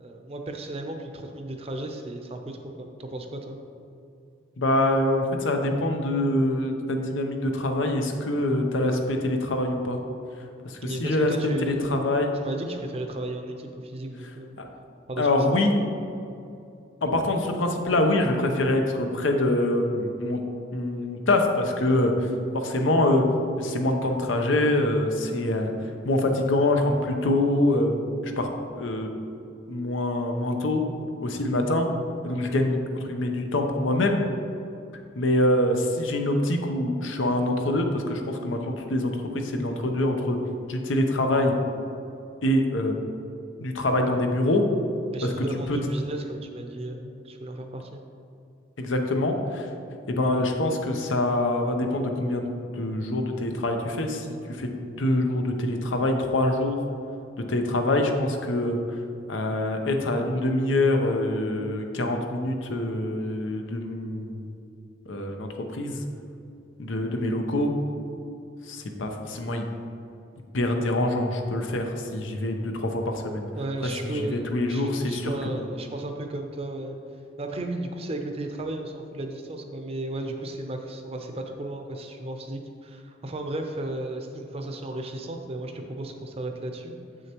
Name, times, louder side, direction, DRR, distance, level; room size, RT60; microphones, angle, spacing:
voice 1, 0.0-3.6 10.8-11.8 12.4-14.6 15.1-15.7 45.1-48.0 73.5-77.0 77.4-86.9, right 1 dB, 30° right, 4 dB, 0.6 m, -34 dB
voice 2, 4.6-10.0 10.6-11.3 11.6-12.3 14.6-14.7 15.2-15.8 17.0-20.4 20.7-22.1 22.5-23.2 23.6-25.7 26.0-28.5 28.7-29.1 29.7-30.8 31.2-31.9 32.2-34.2 35.2-40.4 40.7-41.5 42.4-42.9 43.6-44.6 45.2-45.3 45.7-45.8 48.8-49.7 50.1-56.8 57.5-58.8 59.3-64.5 65.1-66.0 66.8-67.7 68.7-69.6 70.5-73.4 74.0-75.6, left 1 dB, 90° left, 4 dB, 0.7 m, -25 dB
7.6 x 6.5 x 3.0 m, 2.6 s
head